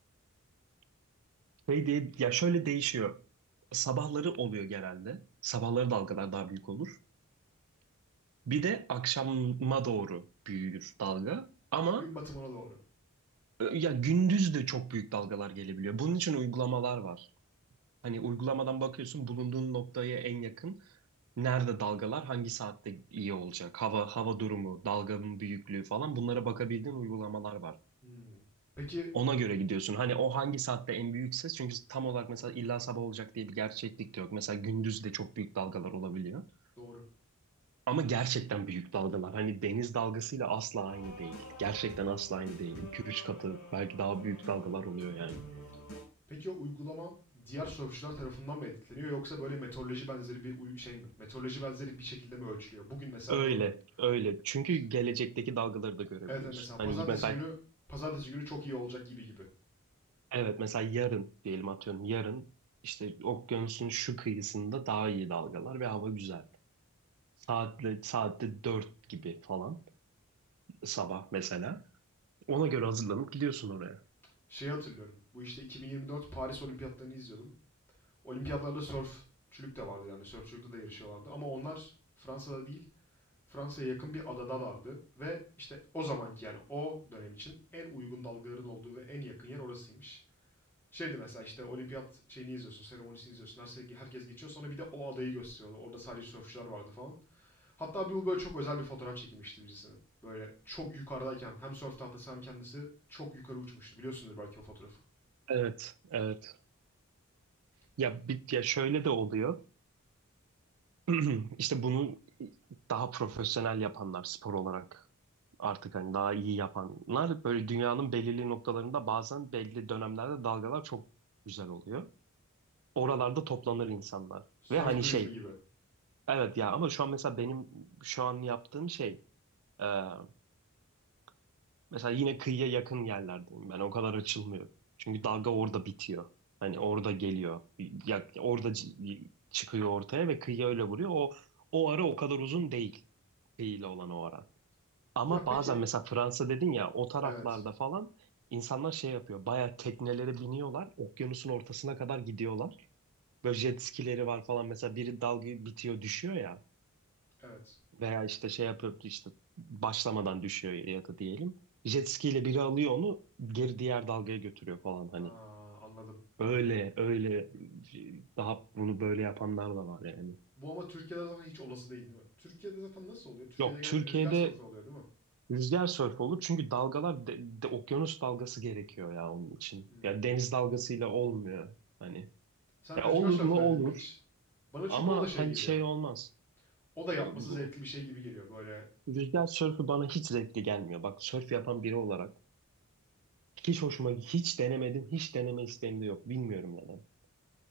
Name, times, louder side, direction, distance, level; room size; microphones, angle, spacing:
voice 1, 1.7-3.2 3.7-7.0 8.5-12.1 13.6-17.3 18.0-20.8 21.4-27.8 29.1-36.5 37.9-45.4 53.3-57.4 60.3-62.5 62.8-66.4 67.5-69.8 70.8-71.8 72.5-74.0 105.5-106.5 108.0-109.6 111.1-112.5 112.9-115.0 115.6-121.0 121.5-122.1 123.0-124.4 124.7-125.3 126.3-129.2 129.8-130.3 131.9-134.7 135.1-136.3 136.6-139.2 139.5-141.4 141.7-143.0 143.6-144.4 145.2-148.1 148.5-152.8 153.4-156.6 158.0-159.2 159.6-161.6 161.8-165.3 166.4-170.4 173.6-174.6 175.5-181.7 182.0-182.3 183.0-184.0 184.9-186.3 187.2-187.6 189.1-192.3 193.6-197.0, right 7 dB, 75° right, 0.4 m, -33 dB
voice 2, 12.0-12.8 28.0-28.4 28.8-29.1 36.8-37.0 46.3-53.6 54.0-54.1 54.7-54.8 56.3-57.6 57.9-59.5 74.5-77.5 78.2-79.2 79.5-81.9 82.2-82.9 83.5-90.2 90.9-105.0 124.6-125.6 135.4-135.6 145.3-145.8 147.2-147.6 157.4-157.8 165.2-166.2 166.5-166.8 170.6-175.0 179.9-180.2 182.8-184.2 184.7-185.8 187.0-188.9, equal, 10° left, 2.5 m, -42 dB
sound 1, 40.9-46.0, equal, 75° left, 3.9 m, -47 dB
6.7 x 6.6 x 3.0 m
head